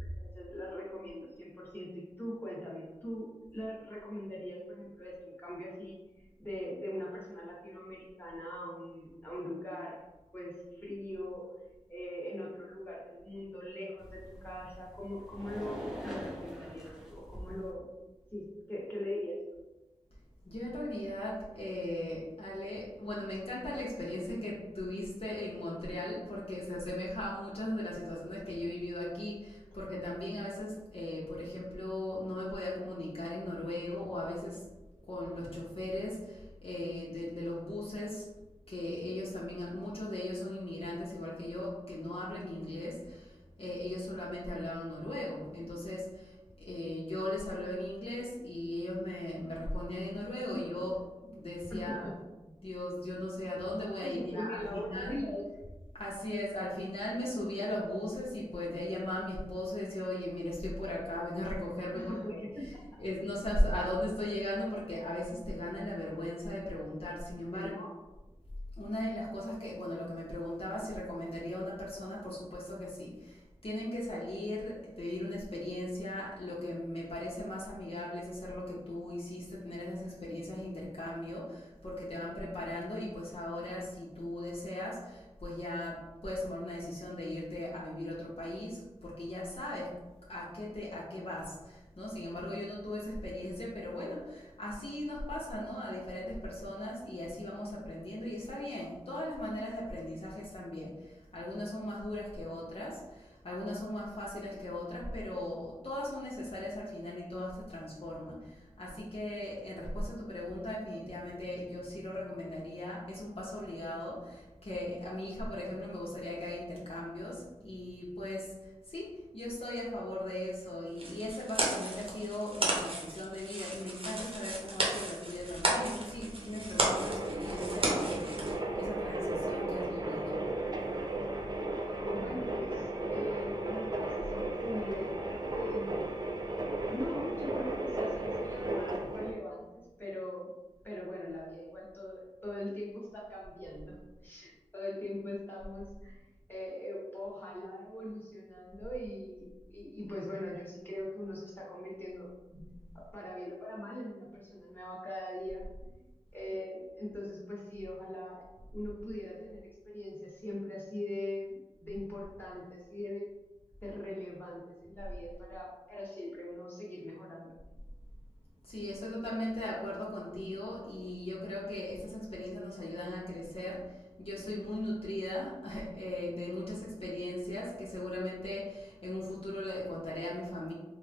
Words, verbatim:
Yo la recomiendo cien por ciento. Y tú, cuéntame, ¿tú la recomendarías, por ejemplo, esto, un cambio así de, de una persona latinoamericana a un, a un lugar pues frío, eh, en otro lugar del mundo, lejos de tu casa? ¿Cómo, cómo lo, lo recomendarías tú? ¿O cómo lo, sí, ¿qué, qué le dirías tú? Yo en realidad, eh, Ale, bueno, me encanta la experiencia que tuviste en Montreal porque se asemeja a muchas de las situaciones que yo he vivido aquí, porque también a veces, eh, por ejemplo, no me podía comunicar en noruego o a veces con los choferes eh, de, de los buses, que ellos también, muchos de ellos son inmigrantes igual que yo, que no hablan inglés, eh, ellos solamente hablaban noruego. Entonces, Eh, yo les hablaba en inglés y ellos me, me respondían en noruego y yo decía, Dios, yo no sé a dónde voy a ir. Al final, así es, al final me subí a los buses y pues de ahí llamaba a mi esposo y decía, oye, mira, estoy por acá, ven a recogerme porque es, no sabes a dónde estoy llegando, porque a veces te gana la vergüenza de preguntar. Sin embargo, una de las cosas que, bueno, lo que me preguntaba si recomendaría a una persona, por supuesto que sí. Tienen que salir, vivir una experiencia. Lo que me parece más amigable es hacer lo que tú hiciste, tener esas experiencias de intercambio, porque te van preparando y pues ahora si tú deseas, pues ya puedes tomar una decisión de irte a vivir a otro país, porque ya sabes a qué, te, a qué vas, ¿no? Sin embargo, yo no tuve esa experiencia, pero bueno, así nos pasa, ¿no? A diferentes personas y así vamos aprendiendo y está bien. Todas las maneras de aprendizaje están bien. Algunas son más duras que otras, algunas son más fáciles que otras, pero todas son necesarias al final y todas te transforman. Así que en respuesta a tu pregunta, definitivamente yo sí lo recomendaría. Es un paso obligado, que a mi hija, por ejemplo, me gustaría que haga intercambios y pues sí, yo estoy a favor de eso y, y ese básicamente ha sido una decisión de vida y me encanta saber cómo ha sido la vida de los niños. Sí, tienes preguntas sobre esa transición que has vivido. Pero, pero bueno, la vida igual todo, todo el tiempo está cambiando, todo el tiempo estamos eh, eh, ojalá evolucionando y, y, y pues bueno, yo sí creo que uno se está convirtiendo, para bien o para mal, en una persona nueva cada día. Eh, entonces, pues sí, ojalá uno pudiera tener experiencias siempre así de, de importantes y de, de relevantes en la vida para, para siempre uno seguir mejorando. Sí, estoy totalmente de acuerdo contigo y yo creo que estas experiencias nos ayudan a crecer. Yo estoy muy nutrida eh, de muchas experiencias que seguramente en un futuro le contaré a mi familia.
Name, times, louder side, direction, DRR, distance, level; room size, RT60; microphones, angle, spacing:
voice 1, 0.0-6.0 6.4-10.0 10.3-11.5 11.9-17.8 18.3-19.4 50.5-50.6 51.7-52.2 54.0-55.5 61.9-63.0 67.5-67.8 131.7-135.9 136.9-140.5 140.8-144.0 144.2-152.7 152.9-155.6 156.3-158.4 158.7-163.2 163.8-167.5, left 1 dB, 20° left, -5 dB, 1.2 m, -41 dB
sound 1, 14.0-17.7, equal, 5° right, 0.7 m, -44 dB
voice 2, 20.4-34.6 35.0-38.3 38.7-51.0 51.2-52.1 52.3-55.2 55.9-67.9 68.8-89.9 90.3-130.4 168.6-180.7, left 1 dB, 60° left, -6 dB, 0.8 m, -38 dB
sound 2, 121.0-128.5, right 1 dB, 55° right, 0.8 m, -34 dB
sound 3, 125.4-139.3, right 1 dB, 35° right, 0.4 m, -36 dB
3.4 x 2.0 x 3.4 m, 1.1 s
wide cardioid pair, 45°, 11 cm